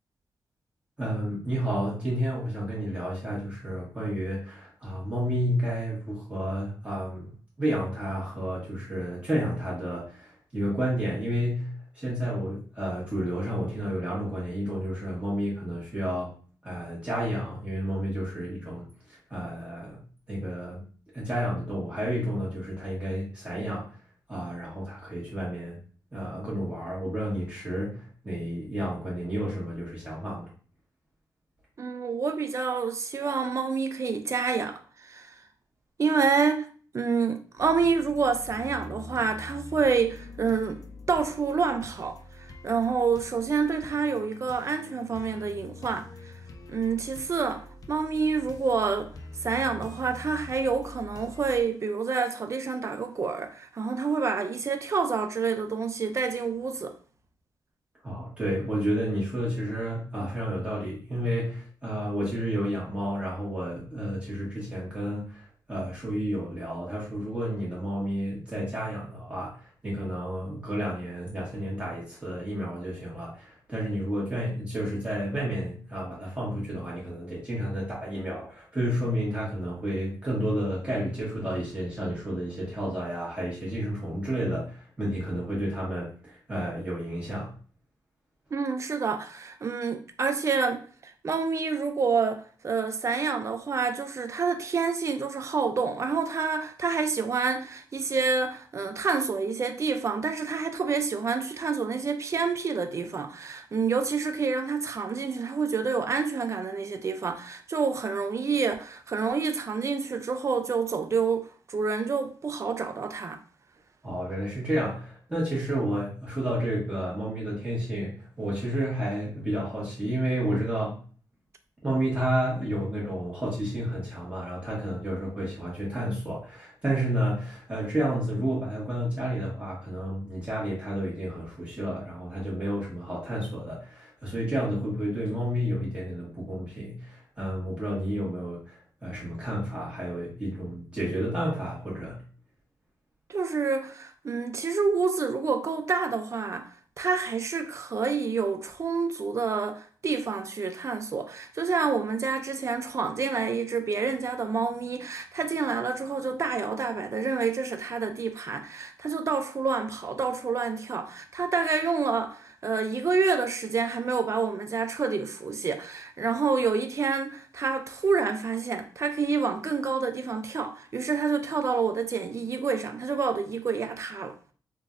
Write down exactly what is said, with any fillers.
嗯，你好，今天我想跟你聊一下，就是关于啊、猫咪应该如何啊、喂养它和就是圈养它的一个观点。因为现在我呃主流上我听到有两种观点，一种就是猫咪可能需要呃家养，因为猫咪就是一种呃那个呃家养的动物，还有一种呢就是它应该散养啊、然后它可以去外面呃各种玩儿。我不知道你持哪一样观点，你有什么就是想法吗？嗯，我比较希望猫咪可以家养，因为嗯，猫咪如果散养的话，它会嗯到处乱跑，然后首先对它有一个安全方面的隐患，嗯，其次，猫咪如果散养的话，它还有可能会，比如在草地上打个滚儿，然后它会把一些跳蚤之类的东西带进屋子。啊，对，我觉得你说的其实啊非常有道理，因为呃我其实有养猫，然后我呃其实之前跟呃兽医有聊，他说如果你的猫咪在家养的话，你可能隔两年两三年打一次疫苗就行了，但是你如果圈就是在外面啊把它放出去的话，你可能得经常的打疫苗，这就说明它可能会更多的概率接触到一些像你说的一些跳蚤呀，还有一些寄生虫之类的问题，可能会对它们呃有影响。嗯，是的，嗯，而且猫咪如果呃散养的话，就是它的天性就是好动，然后它它还喜欢一些嗯、呃探索一些地方，但是它还特别喜欢去探索那些偏僻的地方，嗯，尤其是可以让它藏进去，它会觉得有安全感的那些地方，就很容易很容易藏进去之后就走丢，主人就不好找到它。哦，原来是这样。那其实我说到这个猫咪的天性，我其实还比较好奇，因为我知道猫咪它有那种好奇心很强嘛，然后它可能就是会喜欢去探索。但是呢，呃，这样子如果把它关到家里的话，可能你家里它都已经很熟悉了，然后它就没有什么好探索的，所以这样子会不会对猫咪有一点点的不公平？嗯，我不知道你有没有呃什么看法，还有一种解决的办法，或者。就是，嗯，其实屋子如果够大的话，它还是可以有充足的地方去探索。就像我们家之前闯进来一只别人家的猫咪，它进来了之后就大摇大摆的认为这是它的地盘，它就到处乱跑，到处乱跳。它大概用了呃一个月的时间还没有把我们家彻底熟悉。然后有一天，它突然发现它可以往更高的地方跳，于是它就跳到了我的简易衣柜上，它就把我的衣柜压塌了。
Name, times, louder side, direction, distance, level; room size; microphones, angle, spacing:
voice 1, 1.0-16.3 16.6-20.0 20.3-20.8 21.1-23.9 24.3-25.8 26.1-30.5 58.0-87.5 114.0-121.0 121.8-142.2, equal, 15° right, 1.5 m, -31 dB
voice 2, 31.8-35.3 36.0-36.7 36.9-40.8 41.1-46.1 46.7-49.1 49.4-56.9 88.5-113.4 143.3-174.3, right 5 dB, 40° right, 0.4 m, -28 dB
sound 1, 37.6-51.6, left 2 dB, 50° left, 0.4 m, -45 dB
3.8 x 2.6 x 2.5 m
wide cardioid pair, 120°, 8 cm